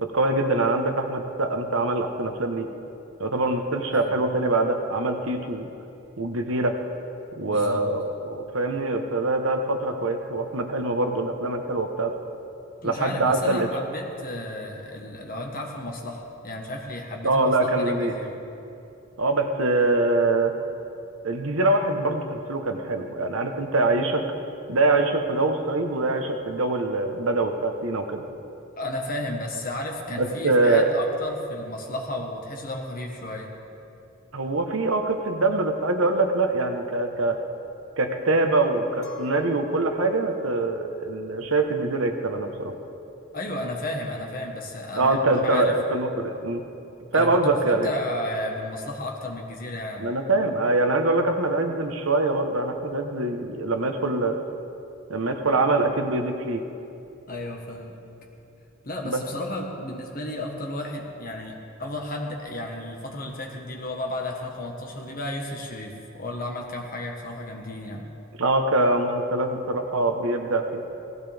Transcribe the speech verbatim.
كانت قوية جدا. يعني عندك أحمد السقا مثلا عمل أحسن أفلام ليه، يعتبر ممثلش حلو تاني بعدها، عمل تيتو والجزيرة و فاهمني. فده ده فترة كويسة. وأحمد حلمي برضه الأفلام الحلوة بتاعته مش لحد عارف، بس عسل انا أسود. حبيت آه، ال- لو انت عارف المصلحة، يعني مش عارف ليه حبيت اه لا المصلحة كان ونجم لذيذ. فيه. اه بس آه، الجزيرة واحد برضه تمثيله كان حلو. يعني عارف انت يعيشك، ده يعيشك في جو الصعيد وده يعيشك في الجو البدوي بتاع سينا وكده. انا فاهم، بس عارف كان بس في افيهات آه، اكتر في المصلحة وتحسه دمه خفيف شوية. هو في اه خفة دم، بس عايز اقول لك لا يعني ك ك ككتابة وكسيناريو وكل حاجة آه، شايف الجزيرة يكسب انا بصراحة. ايوه انا فاهم انا فاهم بس انا اه انت برضو انت انت عارف. النقطة دي م. انا فاهم كنت قصدك بستمتع يعني. آه، بالمصلحة اكتر من الجزيرة ما يعني. انا فاهم آه، يعني عايز اقول لك احمد عز مش شوية برضه. يعني احمد عز لما يدخل لما يدخل عمل اكيد بيضيف ليه. ايوه فاهم. لا بس بس بصراحة بالنسبة لي أفضل واحد، يعني أفضل حد يعني الفترة اللي فاتت دي اللي هو بقى بعد ألفين وتمنتاشر دي بقى يوسف الشريف، هو اللي عمل كام حاجة بصراحة جامدين يعني. اه كمسلسلات الصراحة بيبدع فيه.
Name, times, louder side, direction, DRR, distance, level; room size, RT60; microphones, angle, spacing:
voice 1, 0.0-2.7 3.2-5.7 6.2-6.7 7.4-12.1 12.8-13.7 17.2-18.1 19.2-20.5 21.2-24.2 24.7-28.2 30.1-30.9 34.3-37.4 38.0-42.7 45.0-46.6 47.1-47.9 50.0-54.4 55.1-56.6 59.0-59.2 68.4-70.8, right 2 dB, 85° right, 4 dB, 1.2 m, -24 dB
voice 2, 7.4-7.8 12.8-18.3 28.8-33.5 43.3-45.8 47.1-50.1 55.6-55.7 57.3-58.0 58.8-68.1, left 1 dB, 40° left, 1 dB, 1.4 m, -33 dB
Chink clink, 39.0-44.5, left 1 dB, 70° left, 1.2 m, -39 dB
18.5 x 15.0 x 3.6 m, 2.8 s
head